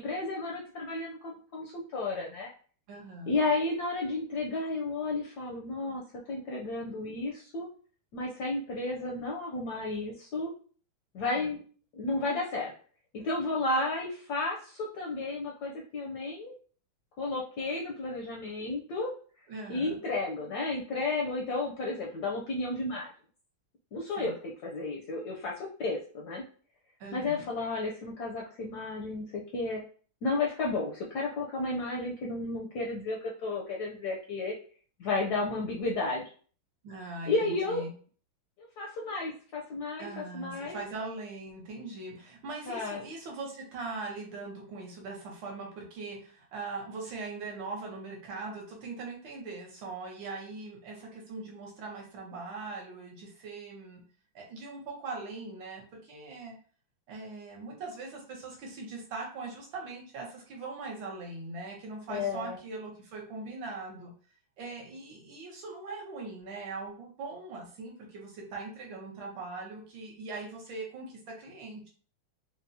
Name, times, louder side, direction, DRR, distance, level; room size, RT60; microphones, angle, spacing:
voice 1, 0.0-2.5 3.3-7.7 8.1-10.5 11.1-11.6 12.0-12.7 13.1-16.5 17.2-19.1 19.7-23.1 23.9-26.4 27.1-29.8 30.2-34.5 35.0-36.2 37.3-37.9 38.8-40.8 42.7-43.0 62.1-62.6, left 3 dB, 70° left, -1 dB, 0.9 m, -32 dB
voice 2, 2.9-3.3 11.2-11.6 19.5-20.0 24.2-24.3 27.0-27.5 36.8-37.9 40.0-54.0 54.3-56.5 57.1-64.1 64.6-71.9, right 3 dB, 70° right, -1 dB, 1.6 m, -41 dB
4.1 x 2.1 x 2.7 m, 0.43 s
omnidirectional pair, 2.2 m